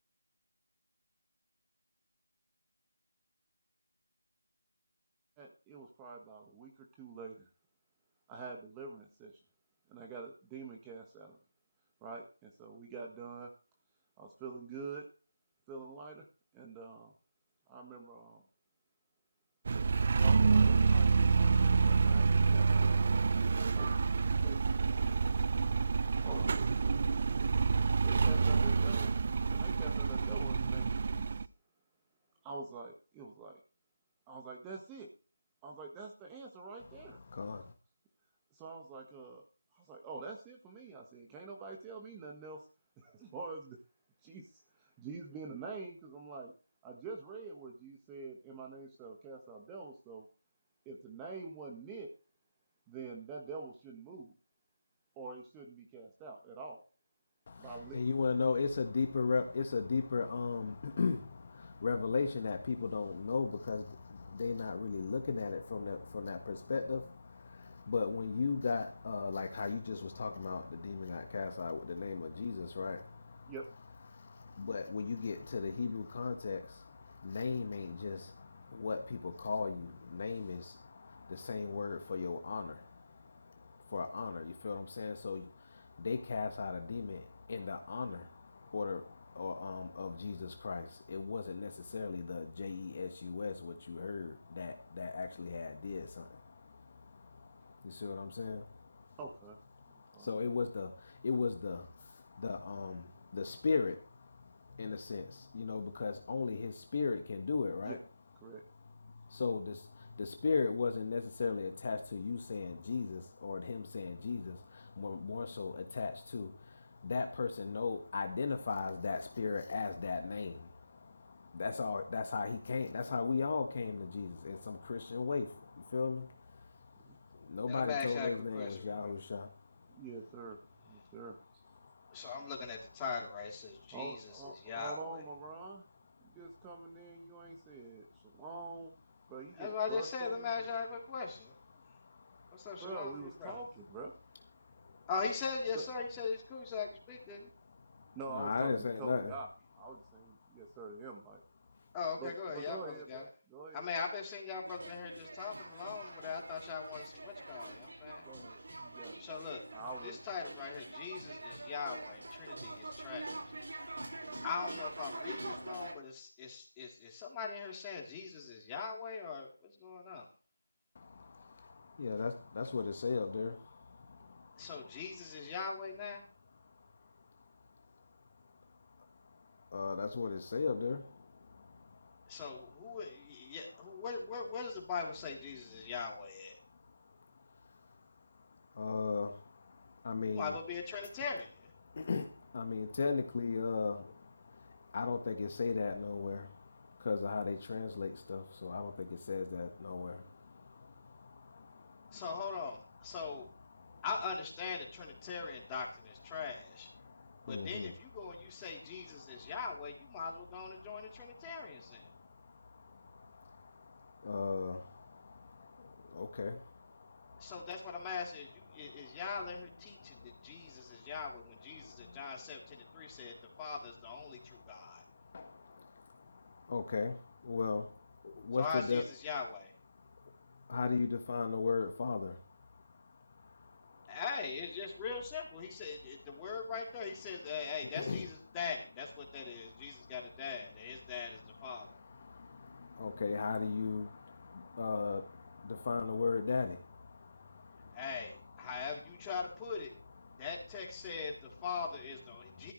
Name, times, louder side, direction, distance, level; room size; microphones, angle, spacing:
voice 1, 5.4-7.5 8.3-9.4 9.9-11.4 12.0-13.5 14.2-15.1 15.7-16.3 16.5-17.1 17.7-18.4 20.2-24.9 26.2-26.6 28.0-29.1 29.5-31.3 32.4-33.6 34.3-35.1 35.6-37.2 38.5-39.4 39.7-42.6 43.0-43.8 44.2-46.5 46.8-50.3 50.9-52.1 52.9-54.3 55.2-56.8 57.6-58.0 73.5-73.7 99.2-99.6 100.1-100.3 107.8-108.0 108.4-108.6 127.1-127.2 129.9-131.6 133.9-135.9 136.2-138.9 139.3-140.5 142.8-144.1 145.7-145.9 148.2-149.5 149.8-151.4 152.2-153.9 158.2-159.2 159.7-160.2, right 4 dB, 15° right, 1.6 m, -46 dB
sound 1, 19.7-31.5, right 4 dB, 40° right, 0.6 m, -28 dB
voice 2, 37.3-37.7 57.5-73.5 74.1-99.2 99.8-108.0 108.5-108.6 109.1-130.0 131.8-132.3 133.7-133.9 141.7-142.8 144.6-145.1 147.8-149.3 171.0-175.0 176.6-177.1 179.0-182.7 185.8-185.9 186.6-190.6 191.8-202.2 203.1-203.2 203.7-204.0 206.4-207.9 208.8-209.6 210.2-210.3 210.8-217.7 218.7-219.3 220.0-221.1 221.7-223.7 224.3-229.1 230.0-234.2 236.1-236.5 237.4-237.5 237.8-238.3 239.3-240.4 241.0-249.0 250.2-250.5 252.3-252.7, left 4 dB, 40° left, 1.6 m, -38 dB
voice 3, 127.7-129.1 132.1-134.2 134.6-135.2 139.6-141.5 142.5-143.6 145.1-147.5 151.9-153.2 153.7-158.3 159.2-159.6 160.0-163.4 164.4-170.2 174.6-176.2 182.3-186.6 190.3-191.7 202.1-203.5 204.0-206.9 207.4-212.1 217.4-225.0 228.6-229.7 234.1-241.9 247.9-249.9 250.4-252.7, left 5 dB, 15° left, 3.7 m, -41 dB
sound 2, 154.7-165.9, right 2 dB, 60° right, 5.4 m, -45 dB
14.0 x 13.5 x 3.3 m
figure-of-eight pair, 165°, 0 cm